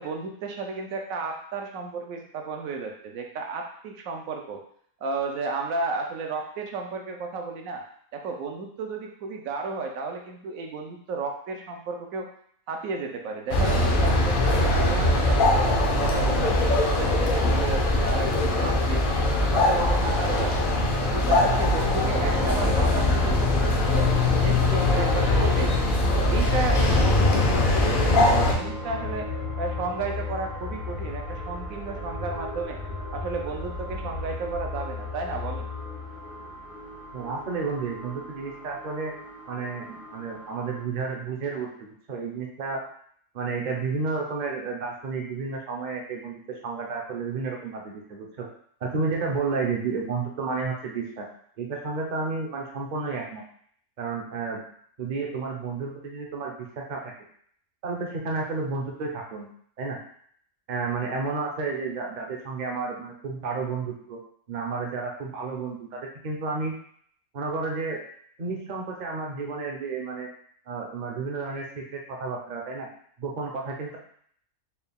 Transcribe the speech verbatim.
বন্ধুত্বের সাথে কিন্তু একটা আত্মার সম্পর্ক স্থাপন হয়ে যাচ্ছে, যে একটা আত্মিক সম্পর্ক, আহ, যে আমরা আসলে রক্তের সম্পর্কের কথা বলি না। দেখো, বন্ধুত্ব যদি খুবই গাঢ় হয় তাহলে কিন্তু এই বন্ধুত্ব রক্তের সম্পর্ককেও ছাপিয়ে যেতে পারে। দেখা যাচ্ছে যে আমাদের কথা বলতে বলতে হয়তো একজন বন্ধু চলে যাচ্ছে, আরেকজন আসছে, কথা বলতে বলতে আরেকজন আসছে। আজকে বন্ধুকে কেমন আমার কথা শুনতেছে, নেক্সট আমার এই কথা শুনবে। এইটা এই বন্ধুত্ব এই জিনিসটা আসলে আহ, সংজ্ঞায়িত করা খুবই কঠিন। একটা সংকীর্ণ সংজ্ঞার মাধ্যমে আসলে বন্ধুত্বকে সংজ্ঞায়িত করা যাবে না, তাই না বলো? হ্যাঁ, আসলে বন্ধু এই বন্ধুত্ব জিনিসটা আসলে মানে মানে আমাদের বুঝার বুঝের ঊর্ধ্বে, বুঝছো এই জিনিসটা। মানে এটা বিভিন্ন রকমের আহ, দার্শনিক বিভিন্ন সময়ে এই বন্ধুত্বের সংজ্ঞাটা আসলে বিভিন্ন রকম ভাবে দিচ্ছে, বুঝছো। আর তুমি যেটা বললাই যে বি- বন্ধুত্ব মানে হচ্ছে বিশ্বাস, এইটার সঙ্গে তো আমি মানে সম্পূর্ণই একমত। কারণ আহ, যদি তোমার বন্ধুর প্রতি যদি তোমার বিশ্বাস না থাকে, তাহলে তো সেখানে আসলে বন্ধুত্বই থাকলো না, তাই না? আহ, মানে এমনও আছে যে যা- যাদের সঙ্গে আমার মানে খুব গাঢ় বন্ধুত্ব, না আমার যারা খুব ভালো বন্ধু তাদেরকে কিন্তু আমি মনে করো যে নিঃসংকোচে আমার জীবনের যে মানে আহ, তোমার বিভিন্ন ধরনের সিক্রেট কথাবার্তা, তাই না, গোপন কথা কিন্তু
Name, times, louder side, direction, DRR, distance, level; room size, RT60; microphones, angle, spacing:
voice 1, 0.0-4.6 5.0-7.8 8.1-12.3 12.7-16.6 16.9-19.2 19.5-20.7 21.0-25.8 26.2-29.3 29.6-32.8 33.1-35.7, right 4 dB, 75° right, 2 dB, 1.0 m, -33 dB
sound 1, 13.5-28.5, left 2 dB, 60° left, 0.5 m, -22 dB
sound 2, 21.9-40.8, left 2 dB, 75° left, 1.3 m, -32 dB
voice 2, 37.1-39.1 39.5-42.8 43.3-48.5 48.8-51.3 51.6-53.4 54.0-54.6 55.0-57.1 57.8-59.5 59.8-60.0 60.7-64.2 64.5-66.7 67.3-68.0 68.4-70.3 70.7-72.9 73.2-74.0, right 4 dB, 45° right, 0 dB, 0.6 m, -31 dB
4.3 x 2.3 x 3.4 m, 0.63 s
omnidirectional pair, 1.5 m